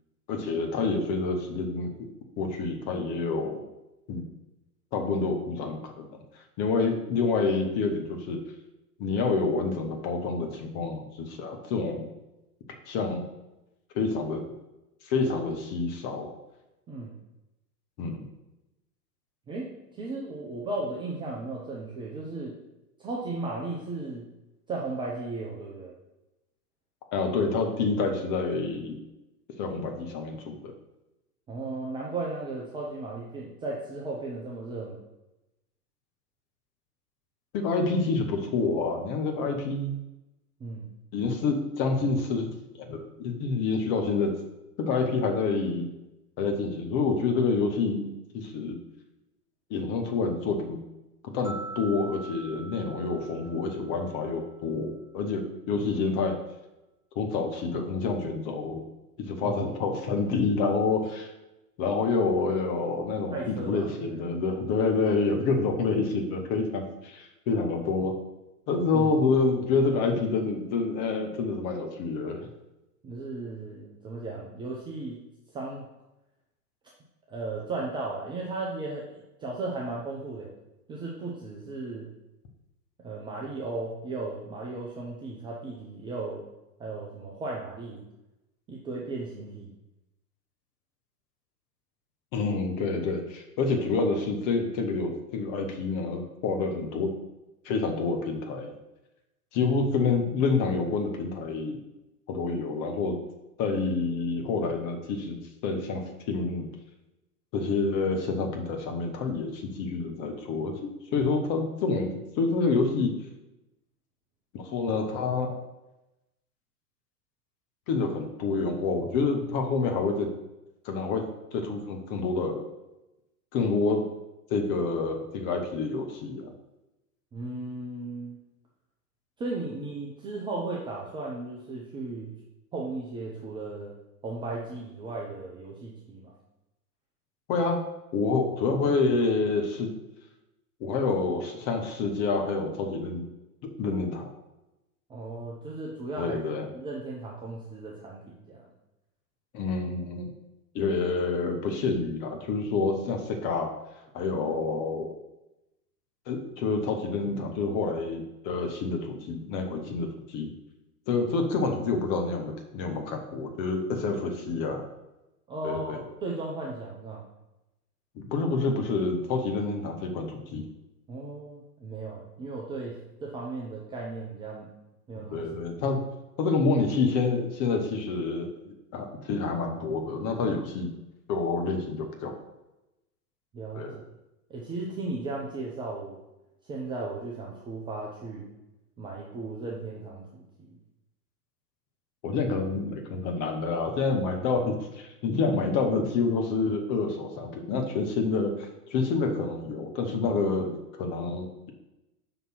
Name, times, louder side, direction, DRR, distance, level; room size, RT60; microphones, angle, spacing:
voice 1, 0.3-1.9 2.4-3.6 4.1-4.2 4.9-6.1 6.6-8.4 9.0-12.1 12.9-13.2 13.9-14.4 15.0-16.3 18.0-18.3 27.1-29.0 29.6-30.7 37.5-39.9 41.1-44.3 44.8-45.9 46.4-48.8 49.7-50.8 51.2-56.4 57.2-58.8 59.2-61.3 61.8-68.2 68.7-72.5 92.3-97.1 97.6-98.7 99.5-101.8 102.3-103.2 103.6-106.7 107.5-113.1 114.5-115.6 117.9-120.3 120.8-121.2 121.5-122.7 123.5-124.1 124.5-126.5 137.5-137.8 138.1-139.9 140.8-143.2 143.8-144.3 146.2-146.7 149.5-150.3 150.7-153.7 154.1-155.1 156.3-160.5 161.1-164.8 165.6-166.0 168.1-170.7 175.1-176.0 176.4-178.5 178.9-180.9 181.3-182.3 183.7-184.0 192.2-201.7, left 4 dB, 35° left, 4 dB, 1.1 m, -28 dB
voice 2, 19.5-22.5 23.0-24.3 24.7-25.9 31.5-35.0 40.6-40.9 59.4-59.6 63.3-64.2 68.9-69.1 73.0-75.2 75.5-75.9 77.3-80.5 80.9-82.1 83.0-86.4 86.8-88.0 88.7-89.7 99.6-99.8 127.3-128.4 129.4-132.3 132.7-133.9 134.2-136.3 145.1-146.4 146.7-148.7 165.5-167.2 171.1-174.7 175.1-175.4 175.8-175.9 183.5-183.9 184.5-186.2 186.7-188.5 189.0-190.8, right 3 dB, 10° right, -3 dB, 0.5 m, -36 dB
sound 1, 51.4-54.6, right 3 dB, 70° left, 2.1 m, -43 dB
5.5 x 4.0 x 5.8 m, 0.95 s
figure-of-eight pair, 100°, 47 cm